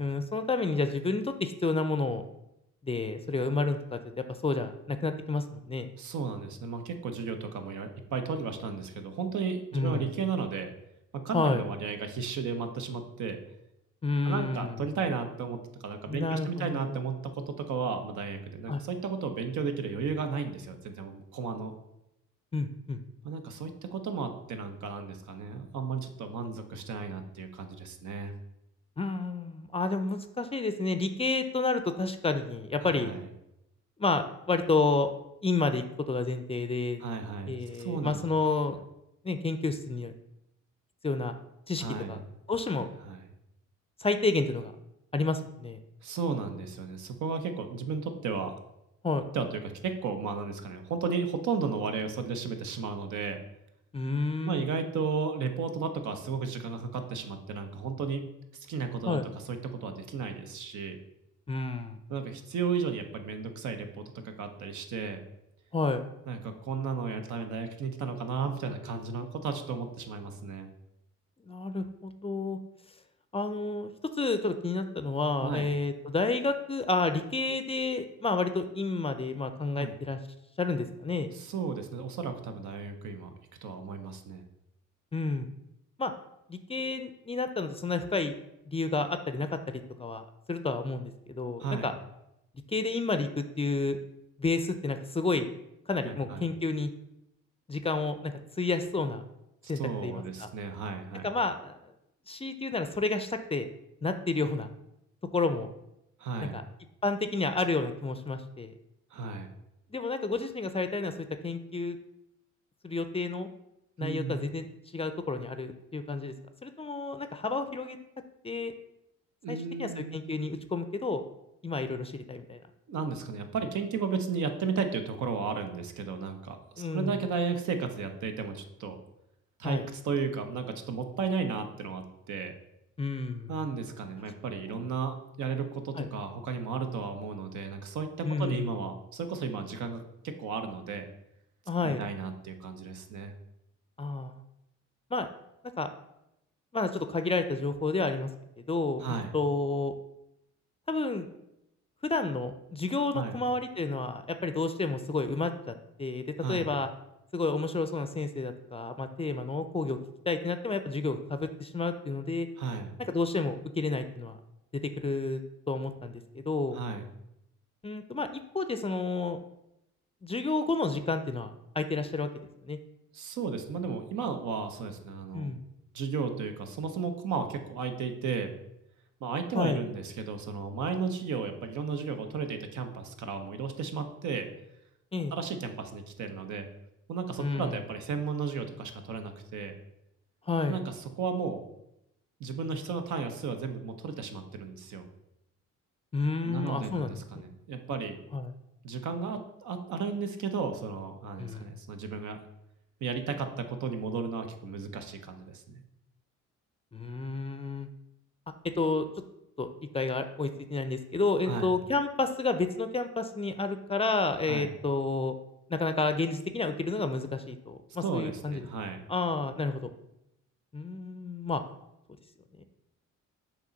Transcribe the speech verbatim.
うん、そのためにじゃあ自分にとって必要なもので、それが埋まるのかっていうと、やっぱそうじゃなくなってきますもんね。そうなんですね。まあ、結構授業とかもやいっぱい取りはしたんですけど、ほんとに自分は理うん。系なので、ま、かなりのはい。割合が必修で埋まってしまって、うーま、なんか取ん。りたいなって思ったとか、なんか勉強してみたいなるほど。なって思ったこととかは、ま、大学で、なんはい。かそういったことを勉強できる余裕がないんですよ、全然もう、コマの。うん、うん。ま、なんかそういったこともあって、なんかなんですかね、あんまりちょっと満足してないなっていう感じですね。うーん、ああ、でも難しいですね。理系となると確かにやっぱり、はい。まあ、割と院まで行くことが前提で、はいはい。そええ、ま、そうなんですよの、ね。ね、研究室には必要な知識とか、はい。どうしてもはい。最低限っていうのがありますもんね。そうなんですよね。そこが結構自分にとってはとってはい。はというか、結構、まあ、なんですかね、ほんとにほとんどの割合をそれで占めてしまうので、うーま、意外ん。とレポートだとかすごく時間がかかってしまって、なんかほんとに好きなことだはい。とかそういったことはできないですし、うーん。なんか必要以上にやっぱりめんどくさいレポートとかがあったりして、はい。なんかこんなのをやるために大学に来たのかなみたいな感じのことはちょっと思ってしまいますね。なるほど。あの、一つちょっと気になったのは、はい。えっと、大学あ、理系で、まあ、割と院まで、まあ、考えはい。てらっしゃるんですかね？そうですね、おそらく多分大学院は行くとは思いますね。うん。まあ、理系になったので、そんなに深い理由があったりなかったりとかはするとは思うんですけど、なんはい。か、理系で院まで行くっていうベースってなんかすごい、かなりもうはいはい。研究に時間をなんか費やしそうな選択と言いますか、そうですね、はいなんか、はい。まあ、強いて言うならそれがしたくてなっているようなところも、なんはい。か一般的にはあるような気もしまして。はい。でもなんかご自身がされたいのはそういった研究する予定の内容とはうん。全然違うところにあるっていう感じですか？それともなんか幅を広げたくて、う最終的にはそういうーん。研究に打ち込むけど、今はいろいろ知りたいみたいな。なんですかね、やっぱり研究も別にやってみたいっていうところはあるんですけど、なんか、それだけうん。大学生活でやっていてもちょっと退はい。屈というか、なんかちょっともったいないなってのはあって、うーん。なんですかね、ま、やっぱりいろんなやれることはい。とか他にもあるとは思うので、なんかそういったうことで今ん。は、それこそ今時間が結構あるので、使いたはい。いなっていう感じですね。ああ。まあ、なんか、まだちょっと限られた情報ではありますけど、うんはい。と、多分、普段の授業のはい。小回りというのは、やっぱりどうしてもすごい埋まっちゃって、で、例えはい。ば、すごい面白そうな先生だとか、ま、テーマの講義を聞きたいってなっても、やっぱ授業が被ってしまうっていうので、はい。なんかどうしても受けれないっていうのは出てくると思ったんですけど、はい。うんと、ま、一方でその、授業後の時間っていうのは空いてらっしゃるわけですよね？そうです。ま、でも今はそうですね、あの、うん。授業というか、そもそもコマは結構空いていて、ま、空いてはいるはい。んですけど、その前の授業、やっぱりいろんな授業が取れていたキャンパスからはもう移動してしまって、ええ。新しいキャンパスに来てるので、もうなんかそっちだとやっうん。ぱり専門の授業とかしか取れなくて、はい。なんかそこはもう、自分の必要な単位や数は全部もう取れてしまってるんですよ。うーん、あ、なので、そうなんですね。なんですかね、やっぱりはい。時間があああるんですけど、その、なんですかね、うん。その自分がやりたかったことに戻るのは結構難しい感じですね。うーん。あ、えっと、ちょっと理解が追いついてないんですけど、えっはい。と、キャンパスが別のキャンパスにあるから、えっはい。と、なかなか現実的には受けるのが難しいと、ま、そういうそうですね、感じですかね。はい。ああ、なるほど。うーん、まあ、そうですよね。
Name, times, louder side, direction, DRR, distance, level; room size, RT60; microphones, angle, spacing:
voice 1, 0.0-2.2 2.8-4.0 4.3-5.9 9.7-10.1 11.3-11.6 14.0-14.8 16.1-16.9 18.7-18.8 22.5-23.0 29.0-33.1 34.0-35.1 35.4-37.0 37.5-38.8 39.2-40.1 41.0-41.4 41.7-42.2 42.5-42.9 44.0-44.7 45.1-45.8 49.0-49.3 53.9-54.6 59.1-59.2 61.5-62.0 65.7-66.0 71.5-72.6 73.3-80.2 80.6-81.3 85.1-85.5 86.0-86.1 86.5-88.3 88.7-89.6 90.0-91.9 92.7-94.0 94.4-95.5 95.9-96.9 97.7-99.2 99.7-100.5 101.2-101.8 102.3-103.7 104.0-104.7 105.3-105.7 106.4-106.6 107.0-108.7 109.9-111.1 111.4-112.0 112.8-113.5 114.0-114.6 114.9-116.3 116.6-118.0 118.4-118.7 119.5-121.2 121.6-122.6 126.8-127.2 129.6-129.8 133.0-133.5 134.7-134.8 136.0-136.1 138.2-138.7 141.7-142.0 144.0-144.4 145.1-145.3 145.8-145.9 146.7-148.3 148.7-149.0 149.3-149.9 150.9-151.3 152.0-155.7 156.0-156.2 156.5-156.9 157.3-160.0 160.3-162.5 163.0-164.4 165.0-165.4 165.7-166.8 167.8-168.3 168.5-169.4 170.2-172.3 172.6-172.8 175.3-175.6 179.5-179.8 185.1-185.3 187.4-187.8 190.5-190.8 196.1-197.5 198.3-198.5 201.4-201.7 206.9-207.9 208.8-209.1 209.6-209.7 209.9-215.3 215.7-218.6 219.1-219.8 220.7-221.6, left 3 dB, 20° left, 9 dB, 0.4 m, -30 dB
voice 2, 6.0-10.7 11.1-13.4 14.2-21.7 23.2-28.3 32.9-33.3 37.0-38.2 41.8-42.2 43.0-43.2 46.0-48.5 49.3-53.4 54.4-58.2 58.5-59.2 59.5-61.0 62.1-65.2 66.3-70.7 75.4-75.7 79.8-79.9 81.3-83.3 83.6-84.4 91.6-91.9 96.0-96.4 99.8-101.3 106.2-106.6 109.1-109.5 114.0-114.4 119.4-120.2 122.9-129.0 129.6-132.5 133.5-141.1 141.8-143.3 149.0-149.3 153.1-153.3 156.4-156.7 162.6-162.9 166.7-167.1 173.1-175.5 175.9-178.5 179.2-184.5 185.3-186.7 187.1-189.8 190.7-191.6 192.4-195.1 196.4-198.2 198.8-202.4 203.0-205.6 211.4-211.7 214.5-214.7 218.0-219.0, right 5 dB, 75° right, 7 dB, 0.8 m, -34 dB
6.5 x 3.0 x 5.1 m, 0.84 s
cardioid pair, 90°, 30 cm